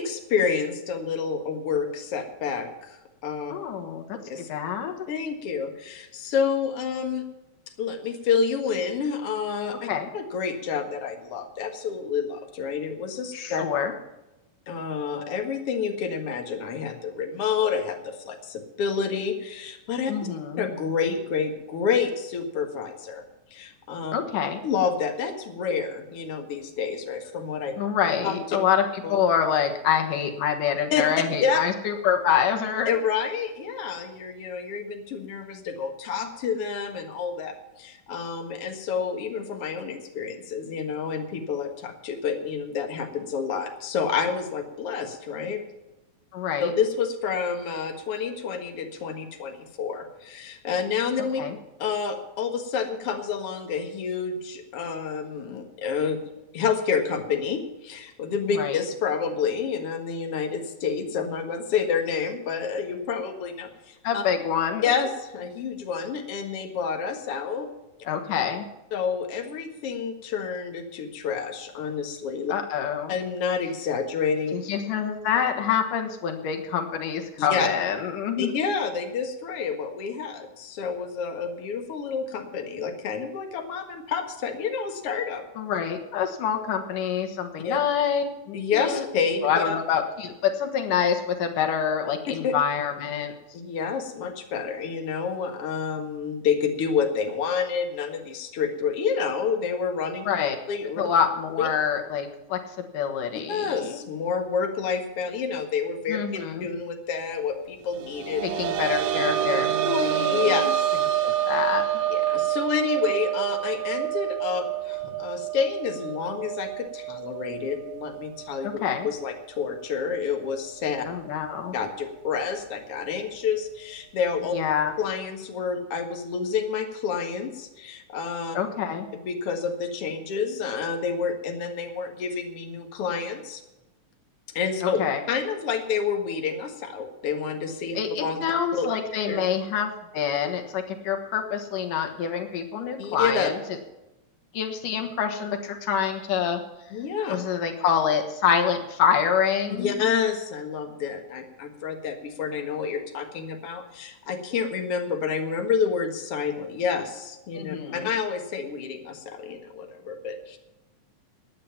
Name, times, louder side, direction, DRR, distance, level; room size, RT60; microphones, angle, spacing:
voice 1, 0.0-3.0 3.2-3.5 4.3-4.5 5.1-7.2 7.8-9.9 10.1-13.6 14.7-20.1 20.6-23.2 23.5-24.1 24.6-27.8 28.2-28.4 29.0-29.2 30.9-31.0 31.4-31.6 32.9-45.6 46.6-51.4 51.8-56.2 56.5-64.2 64.8-67.7 68.9-72.5 73.1-74.5 77.4-77.7 78.4-85.4 87.6-87.8 88.5-89.7 92.3-92.5 93.5-100.3 100.7-101.0 101.6-101.7 103.5-108.4 110.3-110.6 112.1-121.0 121.7-124.5 125.0-128.6 129.3-133.6 134.5-135.0 135.3-138.4 138.7-138.9 139.3-139.4 143.0-143.5 146.9-147.4 149.8-160.6, left 6 dB, 50° left, 4 dB, 2.4 m, -28 dB
voice 2, 3.5-4.9 9.9-10.1 13.3-13.9 20.1-20.6 24.1-24.6 27.8-32.9 46.3-46.7 51.4-51.6 58.5-58.8 64.0-64.9 68.0-68.7 72.5-73.2 74.5-78.6 85.6-89.1 89.4-93.3 100.3-100.6 101.0-104.0 106.1-106.7 108.4-110.7 111.2-112.0 118.6-119.1 121.0-121.7 124.5-124.9 128.5-129.1 134.8-135.2 137.9-143.6 144.5-146.6 147.3-150.1 157.6-158.1, left 8 dB, 90° left, 4 dB, 3.0 m, -26 dB
sound 1, 108.0-119.4 119.8-119.9 121.4-121.5, right 12 dB, 70° right, 1.5 m, -28 dB
16.0 x 9.8 x 5.8 m, 0.98 s
omnidirectional pair, 3.6 m